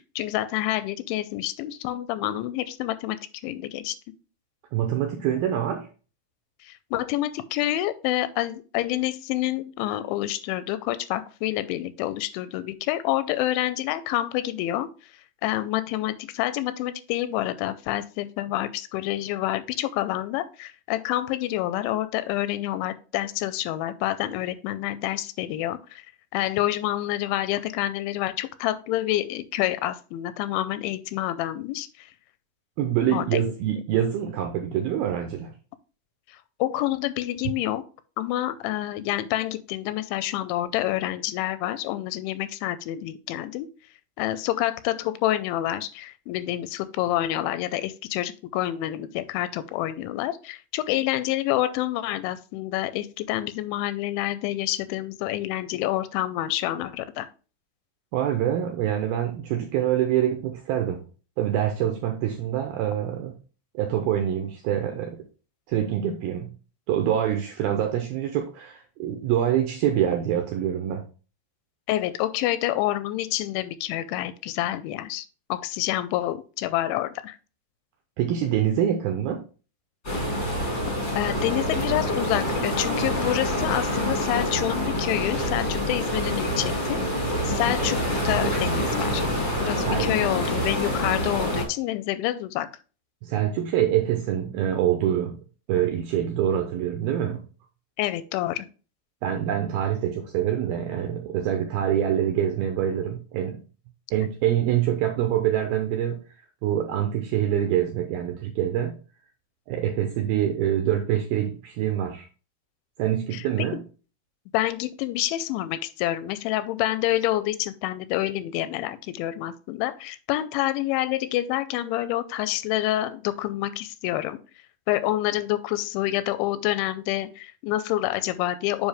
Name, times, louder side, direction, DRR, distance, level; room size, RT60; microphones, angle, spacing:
voice 1, 0.2-3.2 3.4-4.0 6.6-14.9 15.4-26.0 26.3-32.1 33.1-33.8 36.6-37.8 38.2-43.7 44.2-57.3 71.9-77.4 81.2-87.0 87.5-88.0 88.2-89.2 89.6-92.7 98.0-98.7 104.2-104.3 113.3-113.4 114.5-124.4 124.9-128.9, left 14 dB, 90° left, 14 dB, 2.9 m, -28 dB
voice 2, 4.7-5.9 32.8-35.5 58.1-61.0 61.4-63.4 63.7-65.2 65.7-66.5 66.9-71.0 78.2-79.4 89.9-90.1 93.2-95.3 95.7-97.4 99.2-103.6 104.1-106.2 106.6-109.0 109.7-112.3 113.0-113.8, right 10 dB, 80° right, 4 dB, 2.2 m, -25 dB
sound 1, 80.0-91.6, equal, 40° left, 0.9 m, -26 dB
7.2 x 5.2 x 3.4 m, 0.35 s
omnidirectional pair, 5.3 m